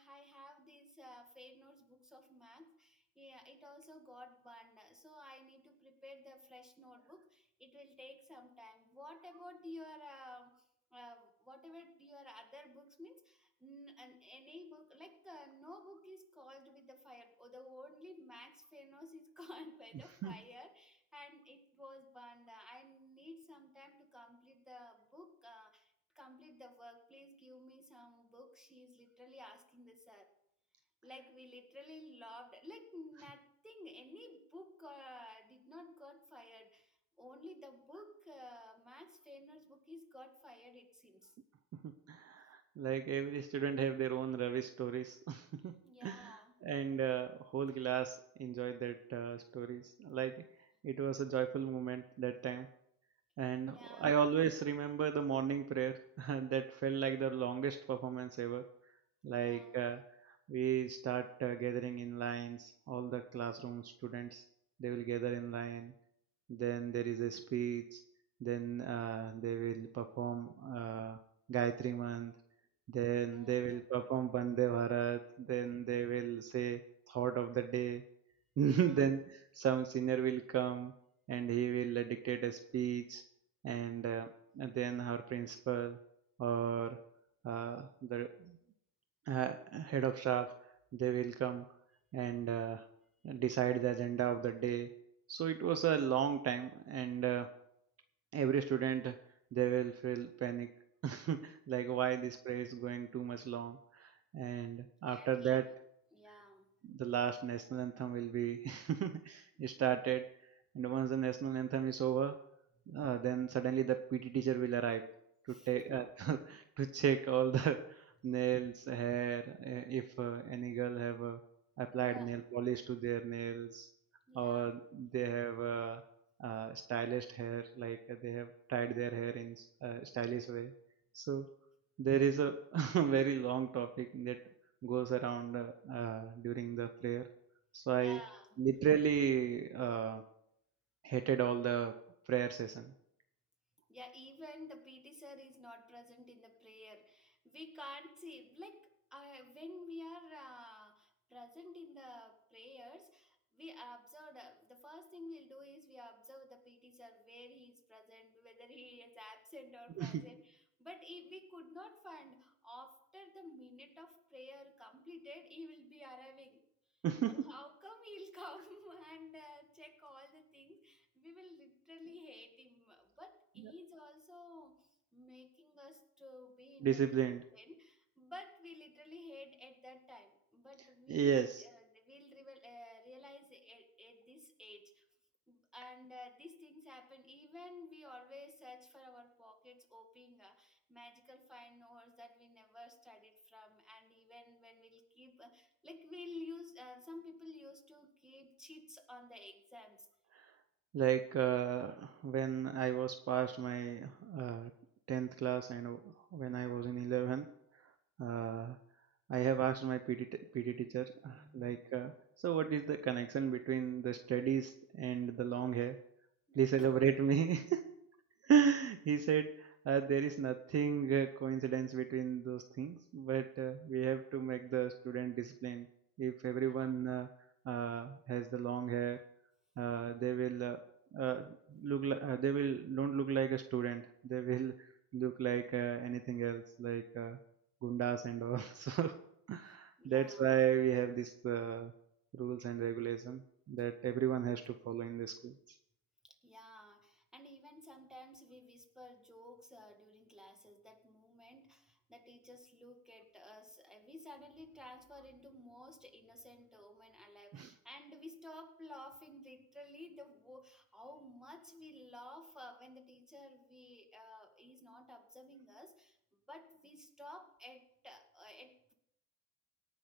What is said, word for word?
I have these uh, Fair Notes books of maths. Yeah, it also got burned, so I need to prepare the fresh notebook. It will take some time. What about your uh, uh, whatever your other books means? N- and any book like uh, no book is called with the fire. Or the only Max Fair Notes is called by the fire, and it was burned. I need some time to complete the book. Uh, complete the work. Please give me some books. She is literally asking the sir. Like we literally loved. Like nothing. Any book uh, did not got fired. Only the book, uh, Max Fainer's book, is got fired. It seems. Like every student have their own rubbish stories. Yeah. And uh, whole class enjoyed that uh, stories. Like it was a joyful moment that time. And I Yeah. always remember the morning prayer that felt like the longest performance ever. Like Yeah. uh, we start uh, gathering in lines, all the classroom students they will gather in line. Then there is a speech. Then uh, they will perform uh, Gayatri Mantra. Then they will Oh. perform Bande Bharat. Then they will say thought of the day. Yeah. Then some senior will come and he will uh, dictate a speech, and, uh, and then our principal or uh, the uh, head of staff they will come and uh, decide the agenda of the day. So it was a long time, and uh, every student they will feel panic like why this prayer is going too much long. And after And that even yeah. the last national anthem will be started, and once the national anthem is over, uh, then suddenly the P T teacher will arrive to take uh, to check all the nails, hair, uh, if uh, any girl have uh, applied Yeah. nail polish to their nails, Yeah. or they have uh, uh, stylist hair, like uh, they have tied their hair in uh, stylish way. So there is a very long topic that goes around uh, uh, during the prayer. So I Yeah. literally uh, hated all the prayer session. Yeah, even the P T sir is not present in the prayer. We can't see, like, uh, when we are uh, present in the prayers, we observe uh, the first thing we'll do is we observe the P T sir where he is present, whether he is absent or present. But if we could not find after the minute of prayer completed, he will be arriving. How come he'll come and uh, check all the things? We will literally hate him, but he's also making us to be in a Disciplined. discipline. But we literally hate at that time. But we'll Yes. uh, we'll revel, uh, realize at, at this age, and uh, these things happen. Even we always search for our pockets hoping uh, magical find notes that we never studied from. And even when we'll keep uh, like we'll use uh, some people used to keep cheats on the exams. Like uh, when I was past my uh, tenth class, and when I was in eleventh, uh, I have asked my P T, t- P T teacher, like, uh, so what is the connection between the studies and the long hair? Please elaborate me. He said uh, there is nothing uh, coincidence between those things, but uh, we have to make the student disciplined. If Yeah. everyone uh, uh, has the long hair, uh, they will uh, uh, look li- uh, they will don't look like a student. They will look like uh, anything else, like uh, gundas and all. So that's Yeah. why we have this uh, rules and regulation that everyone has to follow in the schools. Yeah, and even sometimes we whisper jokes uh, during classes. That moment the teachers look at us, uh, we suddenly transfer into most innocent woman alive, and we stop laughing. Literally, the wo- how much we laugh uh, when the teacher we uh, is not observing us, but we stop at uh, at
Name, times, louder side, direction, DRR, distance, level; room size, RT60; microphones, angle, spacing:
voice 1, 0.0-10.5 10.9-30.3 31.0-41.4 45.5-46.6 53.7-54.2 59.3-59.8 73.3-73.8 78.7-79.1 105.1-105.7 106.1-106.7 109.5-109.8 115.5-116.0 122.0-122.3 124.3-124.7 138.0-138.5 143.9-148.8 149.1-166.6 167.3-177.2 177.5-185.1 185.5-200.1 211.3-211.6 216.5-216.9 226.6-226.9 236.3-236.4 240.0-240.4 246.2-266.2 266.5-268.9, left 1 dB, ahead, 4 dB, 2.0 m, -54 dB
voice 2, 20.0-20.3 33.1-33.2 41.8-50.3 50.8-52.7 53.4-58.7 59.2-64.4 64.8-65.9 66.5-68.0 68.4-71.2 71.5-72.3 72.9-76.8 77.1-78.0 78.6-80.9 81.3-83.2 83.6-86.0 86.4-87.0 87.4-88.6 89.3-90.6 90.9-91.6 92.1-92.9 93.2-95.0 95.3-97.5 98.3-99.2 99.5-100.7 101.0-105.7 106.3-106.4 106.9-110.3 110.7-112.4 112.9-115.1 115.4-121.4 121.8-123.9 124.3-126.0 126.4-130.7 131.1-131.5 132.0-134.4 134.8-137.3 137.7-138.2 138.6-140.2 141.0-142.0 142.3-142.9 159.9-160.2 167.0-167.5 173.6-173.7 176.8-177.5 180.8-181.6 200.3-200.5 200.9-204.7 205.1-207.5 208.2-208.8 209.3-216.0 216.5-217.9 218.4-225.9 226.2-227.3 227.7-229.2 229.8-230.8 231.1-237.4 237.8-239.2 239.5-241.9 242.3-243.4 243.7-245.5 257.5-257.7, right 9 dB, 40° right, 10 dB, 0.7 m, -35 dB
18.0 x 6.1 x 5.2 m, 0.75 s
cardioid pair, 105°, 36 cm